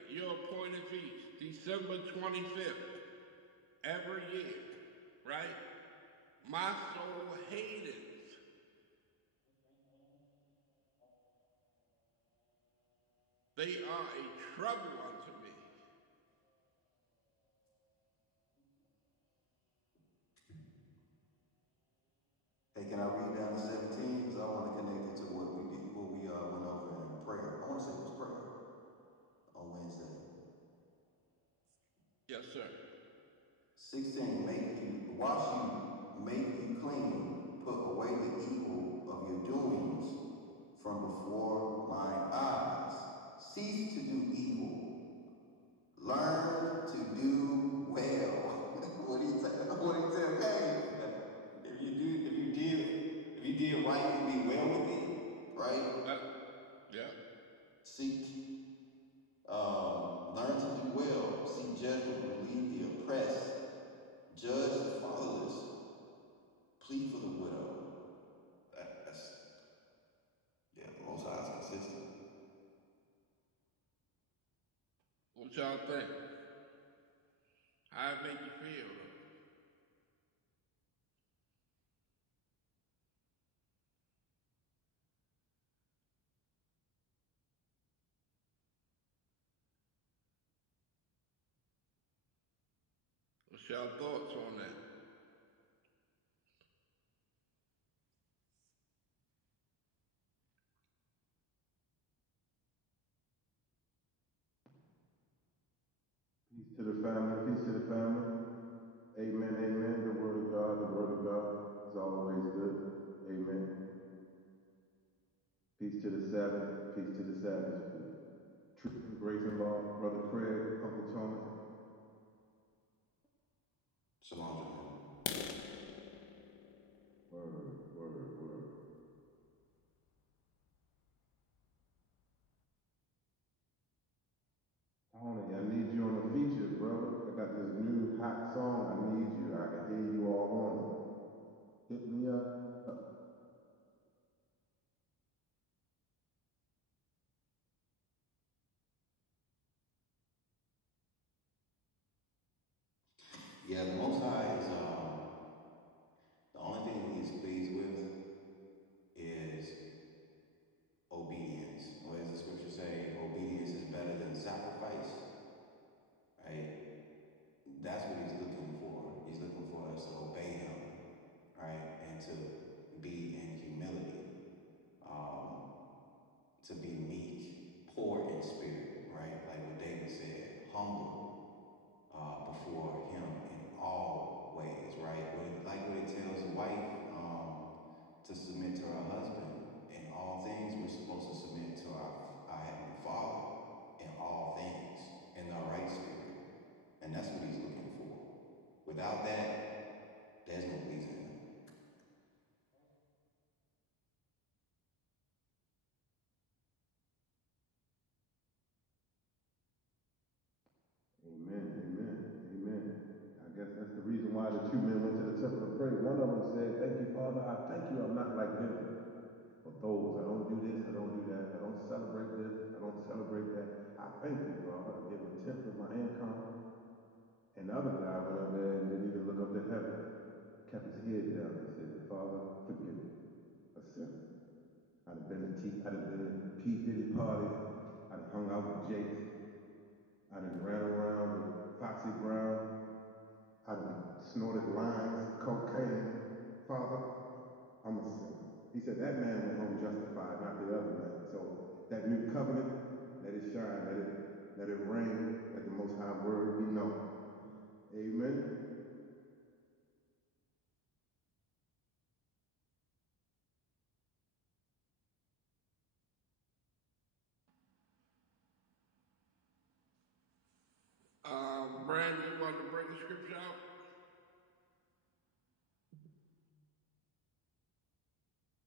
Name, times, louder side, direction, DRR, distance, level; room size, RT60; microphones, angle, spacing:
voice 1, 0.0-2.8 3.8-4.8 5.2-5.6 6.4-8.0 8.3-8.4 13.6-15.6 32.3-32.9 56.1-56.2 56.9-57.1 75.4-76.1 77.9-79.1 93.5-94.7 271.2-273.6 275.9-276.1, right 6 dB, 60° right, 4 dB, 1.1 m, -41 dB
voice 2, 22.7-28.4 29.5-30.2 33.8-35.8 36.1-37.3 37.6-40.1 40.8-43.0 43.4-44.8 46.0-48.6 49.0-51.2 51.6-52.9 53.4-55.1 55.6-55.9 57.8-58.3 59.4-63.5 64.4-65.7 66.8-67.8 68.7-69.3 70.8-72.0 124.2-124.9 153.2-155.2 156.5-158.1 159.2-159.7 161.1-165.2 166.4-166.7 167.7-170.9 171.5-172.5 172.9-174.2 175.0-175.6 176.6-177.5 177.9-181.1 182.1-184.3 184.5-187.6 188.2-189.6 189.9-192.1 192.5-193.5 194.0-195.1 195.3-196.3 197.0-198.2 198.9-199.5 200.5-201.3, equal, 25° left, -4 dB, 3.9 m, -39 dB
voice 3, 106.5-108.3 109.1-111.5 111.9-112.7 113.2-113.6 115.8-116.7 117.0-118.1 118.8-121.4 127.3-128.7 135.1-140.8 141.9-142.4 142.9-143.0 211.2-212.9 213.4-218.8 219.6-223.7 224.0-226.4 227.5-230.1 230.7-233.1 233.8-234.2 235.1-237.5 238.1-239.1 240.3-241.5 241.8-242.6 243.6-246.1 246.7-247.0 247.8-248.4 248.7-251.5 251.9-252.7 253.2-254.2 254.6-257.0 257.9-258.4, right 1 dB, ahead, -7 dB, 1.8 m, -38 dB
sound 1, 125.1-128.9 129.4-129.6 130.1-130.2 130.6-130.8 131.1-131.2 131.6-131.7 132.0-132.5, left 7 dB, 90° left, 1.2 m, -46 dB
15.5 x 7.7 x 8.4 m, 2.4 s
cardioid pair, 165°, 49 cm